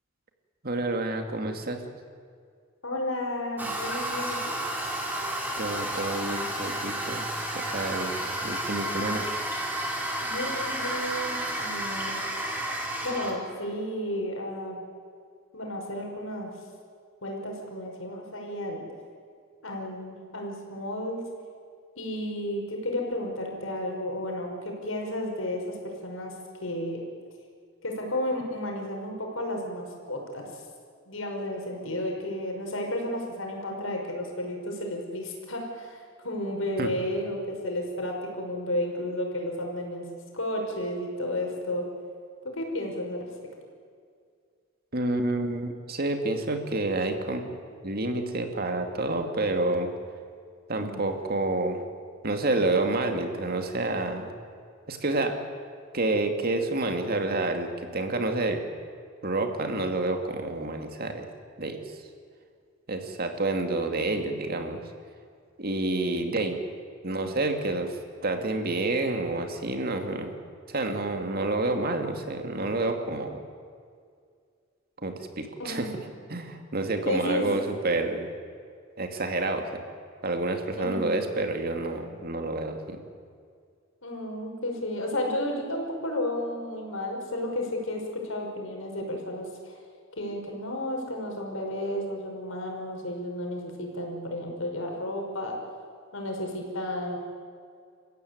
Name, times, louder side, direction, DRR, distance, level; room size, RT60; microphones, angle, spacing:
voice 1, 0.6-1.8 5.6-9.3 36.8-36.9 44.9-47.6 47.8-49.9 50.7-51.8 52.2-54.3 54.9-55.4 55.9-58.6 59.2-61.3 61.6-61.8 62.9-64.8 65.6-66.6 67.0-68.0 68.2-70.3 70.7-73.4 75.0-75.9 76.3-78.3 79.0-79.9 80.2-83.0, right 2 dB, 50° right, 5 dB, 2.5 m, -29 dB
voice 2, 2.8-4.4 10.2-12.2 13.0-14.8 15.5-16.5 17.2-18.8 19.6-21.2 22.0-26.3 26.6-27.0 27.8-30.6 31.1-40.1 40.3-41.9 42.5-43.3 50.7-51.0 67.1-67.3 75.6-76.0 77.1-77.5 80.8-81.2 84.0-89.8 90.1-95.6 96.1-97.2, left 1 dB, 80° left, 1 dB, 5.5 m, -32 dB
Toilet flush, 3.6-13.3, right 1 dB, 10° right, 3.8 m, -31 dB
28.0 x 15.5 x 9.6 m, 2.2 s
head